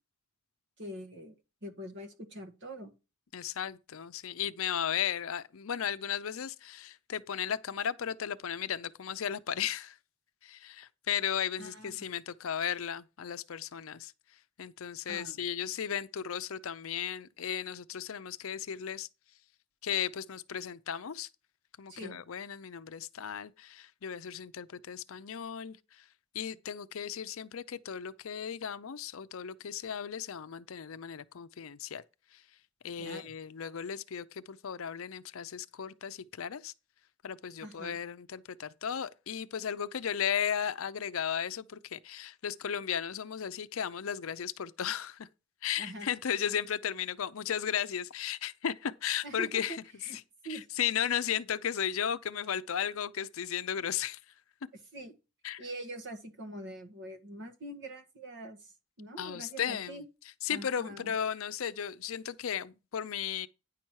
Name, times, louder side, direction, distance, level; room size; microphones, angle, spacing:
voice 1, 0.8-1.4 1.6-2.9 11.6-12.0 15.1-15.4 21.9-22.2 33.0-33.3 37.6-38.0 45.8-46.1 49.2-49.6 50.0-50.2 50.4-50.6 54.9-55.1 55.6-58.7 59.0-60.0 60.5-61.1, right 1 dB, 55° right, 1.6 m, -43 dB
voice 2, 3.3-10.0 10.4-14.1 14.6-19.1 19.8-21.3 21.8-26.0 26.3-32.0 32.3-32.4 32.8-36.7 37.2-45.3 45.6-49.8 50.1-50.2 50.5-54.2 55.4-55.6 59.2-60.0 60.4-63.5, left 8 dB, 70° left, 0.5 m, -35 dB
9.7 x 5.8 x 4.7 m
head